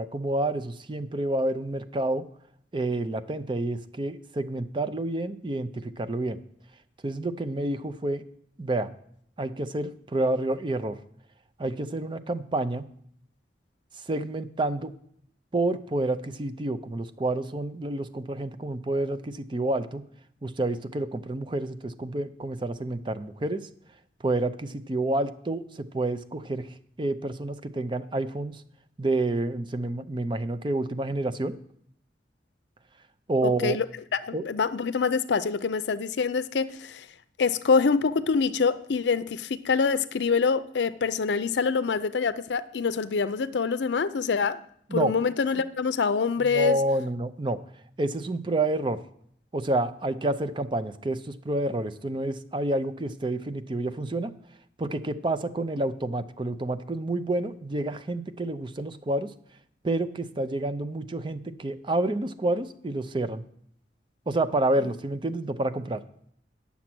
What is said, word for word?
acomodar, eso siempre va a haber un mercado eh, latente y es que segmentarlo bien, identificarlo bien. Entonces lo que él me dijo fue, vea, hay que hacer prueba y error, hay que hacer una campaña segmentando por poder adquisitivo, como los cuadros son, los compra gente con un poder adquisitivo alto, usted ha visto que lo compran mujeres, entonces comenzar a segmentar mujeres, poder adquisitivo alto, se puede escoger eh, personas que tengan iPhones de, se me, me imagino que última generación, Ok, o, lo- o- va un poquito más despacio. Lo que me estás diciendo es que escoge un poco tu nicho, identifícalo, descríbelo, eh, personalízalo lo más detallado que sea y nos olvidamos de todos los demás. O sea, por un no, momento no le hablamos a hombres. no, no, no, no, ese es un prueba de error. O sea, hay que hacer campañas, que esto es prueba de error, esto no es, hay algo que esté definitivo y ya funciona, porque ¿qué pasa con el automático? El automático es muy bueno, llega gente que le gustan los cuadros, pero que está llegando mucha gente que abren los cuadros y los cierran. O sea, para verlos, ¿sí me entiendes? No para comprar.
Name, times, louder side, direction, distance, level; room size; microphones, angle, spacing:
voice 1, 0.0-2.3 2.7-6.4 7.0-8.2 8.6-8.9 9.4-11.0 11.6-12.9 14.1-14.9 15.5-20.0 20.4-23.7 24.2-28.6 29.0-31.6 33.3-33.8 34.3-34.4 44.9-45.1 46.5-47.6 48.0-49.0 49.5-54.3 54.8-59.3 59.8-63.4 64.3-66.0, right 2 dB, 25° right, 0.5 m, -29 dB
voice 2, 33.4-33.9 34.1-37.1 37.4-44.6 44.9-46.8 64.8-64.9, left 5 dB, 75° left, 0.5 m, -25 dB
9.9 x 7.1 x 6.0 m
head